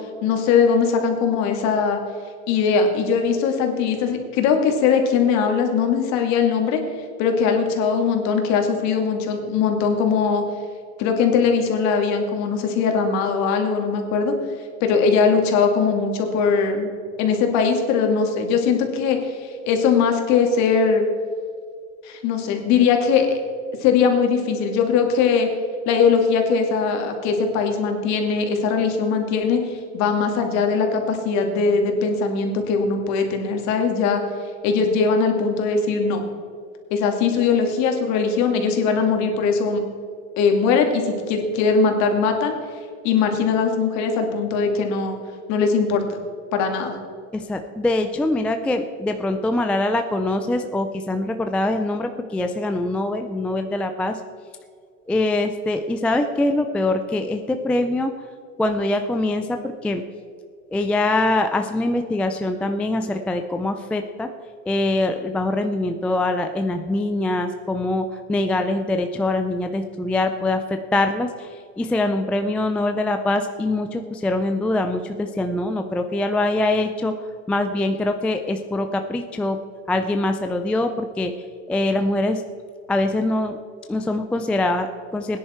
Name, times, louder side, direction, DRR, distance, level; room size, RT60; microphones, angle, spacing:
voice 1, 0.2-2.0 2.5-6.8 7.2-10.4 11.0-14.3 14.8-16.9 17.2-21.0 22.0-23.4 23.8-25.5 25.9-34.2 34.6-36.2 36.9-39.8 40.4-42.5 43.0-45.2 45.5-46.0 46.5-46.9, left 5 dB, 50° left, 4 dB, 2.4 m, -20 dB
voice 2, 47.3-54.2 55.1-58.1 58.6-60.0 60.7-64.3 64.7-77.1 77.5-79.6 79.9-81.3 81.7-82.4 82.9-83.6 83.9-85.4, left 2 dB, 5° left, 6 dB, 0.3 m, -23 dB
17.5 x 10.0 x 4.4 m, 2.2 s
supercardioid pair, 130°, 36 cm